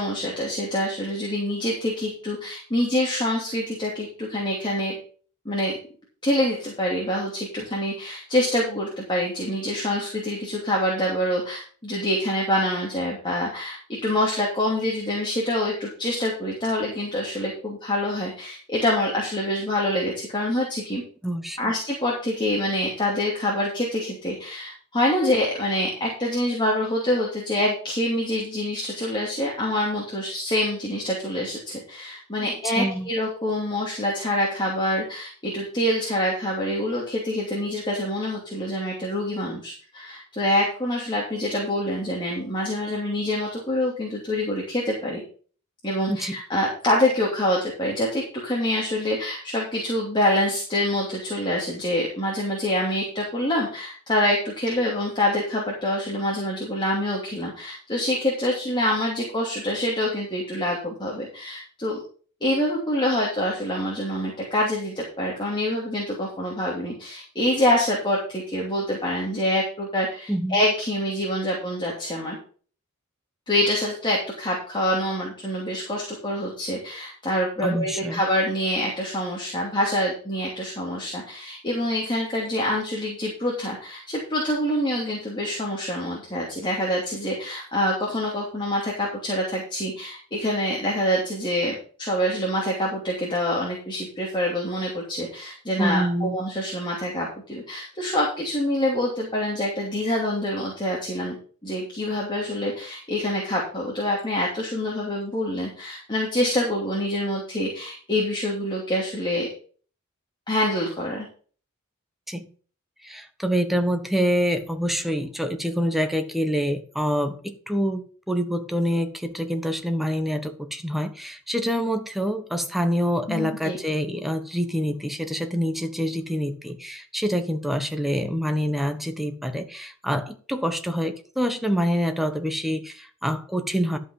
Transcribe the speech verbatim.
সমস্যাটা সেটা আসলে যদি নিজের থেকে একটু নিজের সংস্কৃতিটাকে একটুখানি এখানে মানে ঠেলে দিতে পারি বা হচ্ছে একটুখানি চেষ্টা করতে পারি যে নিজের সংস্কৃতির কিছু খাবার-দাবারও যদি এখানে বানানো যায় বা একটু মসলা কম দিয়ে যদি আমি সেটাও একটু চেষ্টা করি তাহলে কিন্তু আসলে খুব ভালো হয়। এটা আমার আসলে বেশ ভালো লেগেছে। কারণ হচ্ছে কি অবশ্যই। আসছি পর থেকেই মানে তাদের খাবার খেতে, খেতে হয় না যে মানে একটা জিনিস বারবার হতে, হতে যে একঘেয়েমি যে জিনিসটা চলে আসে আমার মধ্যেও সেম জিনিসটা চলে এসেছে। মানে আচ্ছা। একই রকম মসলা ছাড়া খাবার, একটু তেল ছাড়া খাবার এগুলো খেতে, খেতে নিজের কাছে মনে হচ্ছিল যে আমি একটা রোগী মানুষ। তো এখন আসলে আপনি যেটা বললেন যে নেন মাঝে, মাঝে আমি নিজের মতো করেও কিন্তু তৈরি করে খেতে পারি। এবং জি। আ তাদেরকেও খাওয়াতে পারি। যাতে একটুখানি আসলে সবকিছু ব্যালেন্সড এর মধ্যে চলে আসে যে মাঝে, মাঝে আমি একটা করলাম, তারা একটু খেলো এবং তাদের খাবারটাও আসলে মাঝে, মাঝে করলে আমিও খেলাম। তো সেক্ষেত্রে আসলে আমার যে কষ্টটা সেটাও কিন্তু একটু লাঘব হবে। তো এইভাবে করলে হয়তো আসলে আমার জন্য অনেকটা কাজে দিতে পারে। কারণ এভাবে কিন্তু কখনো ভাবিনি। এই যে আসার পর থেকে বলতে পারেন যে এক প্রকার হু, হু। একঘেয়েমি জীবনযাপন যাচ্ছে আমার। তো এটার সাথে তো একটা খাপ খাওয়ানো আমার জন্য বেশ কষ্টকর হচ্ছে। তার উপর আবার একটু অবশ্যই। খাবার নিয়ে একটা সমস্যা, ভাষা নিয়ে একটা সমস্যা এবং এখানকার যে আঞ্চলিক যে প্রথা, সে প্রথাগুলো নিয়েও কিন্তু বেশ সমস্যার মধ্যে আছি। দেখা যাচ্ছে যে আ কখনো, কখনো মাথায় কাপড় ছাড়া থাকছি। এখানে দেখা যাচ্ছে যে সবাই আসলে মাথায় কাপড়টাকে দেওয়া অনেক বেশি প্রেফারেবল মনে করছে যে, না হুম, বউ মানুষ আসলে মাথায় কাপড় দিবে। তো সবকিছু মিলে বলতে পারেন যে একটা দ্বিধাদ্বন্দ্বের মধ্যে আছিলাম যে কিভাবে আসলে এখানে খাপ খাবো। তবে আপনি এত সুন্দরভাবে বললেন, মানে আমি চেষ্টা করব নিজের মধ্যে এই বিষয়গুলোকে আসলে হ্যান্ডেল করার। ঠিক। তবে এটার মধ্যে অবশ্যই চ যেকোনো জায়গায় গেলে অ একটু পরিবর্তনের ক্ষেত্রে কিন্তু আসলে মানিয়ে নেওয়াটা কঠিন হয়। সেটার মধ্যেও আ স্থানীয় হুম, এলাকার জি। যে আ রীতিনীতি, সেটার সাথে নিজের যে রীতিনীতি, সেটা কিন্তু আসলে মানিয়ে নেওয়া যেতেই পারে। আ একটু কষ্ট হয় কিন্তু আসলে মানিয়ে নেওয়াটা অত বেশি আ কঠিন হয়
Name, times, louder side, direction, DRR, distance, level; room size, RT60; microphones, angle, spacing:
voice 1, 0.0-4.9 5.4-5.7 6.2-21.0 21.6-45.2 45.8-62.0 62.4-72.4 73.5-91.7 92.0-101.4 101.6-109.5 110.5-111.3 123.3-123.8, left 1 dB, 20° left, -3 dB, 2.9 m, -26 dB
voice 2, 21.2-21.6 32.4-33.1 46.2-46.4 70.3-70.6 77.6-78.2 95.8-96.4 112.3-112.5 113.0-134.0, equal, ahead, 6 dB, 1.2 m, -26 dB
12.0 x 5.7 x 5.4 m, 0.41 s
head